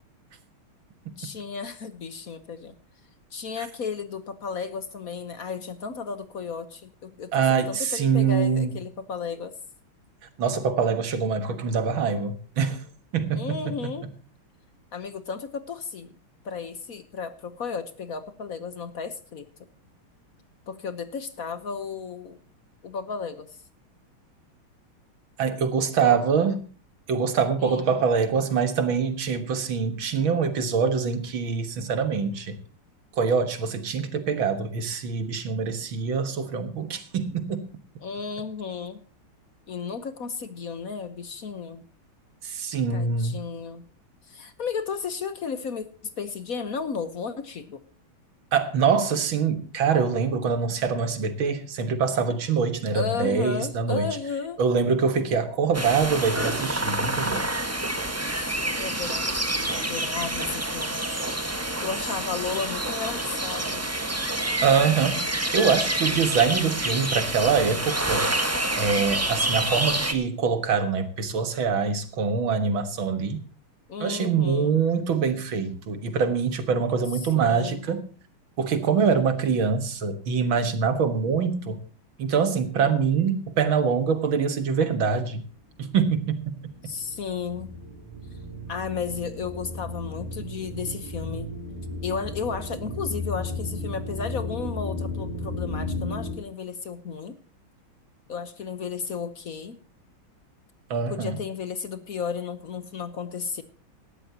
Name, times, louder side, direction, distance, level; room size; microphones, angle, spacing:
voice 1, 1.2-2.7 3.3-9.5 13.4-14.1 14.9-16.1 16.4-19.5 20.7-22.4 22.8-23.6 26.0-26.2 27.6-27.9 38.0-39.0 39.7-41.8 42.9-43.8 44.3-47.8 52.9-54.6 58.5-61.0 61.8-63.9 73.9-74.8 77.3-77.9 86.8-87.7 88.7-91.5 92.0-97.4 98.3-99.8 101.1-103.6, left 5 dB, 55° left, 1.1 m, -33 dB
voice 2, 7.3-8.7 10.4-12.9 13.1-13.9 25.4-26.6 27.1-32.6 33.2-37.6 42.4-43.4 48.5-54.1 54.6-57.5 64.6-68.3 68.8-73.5 74.0-78.1 78.6-81.8 82.2-85.4 85.8-86.6 100.9-101.4, right 6 dB, 70° right, 2.2 m, -24 dB
sound 1, 55.7-70.1, right 1 dB, 10° right, 1.0 m, -28 dB
sound 2, 86.2-96.4, left 2 dB, 10° left, 5.6 m, -34 dB
18.5 x 13.0 x 2.8 m
omnidirectional pair, 2.3 m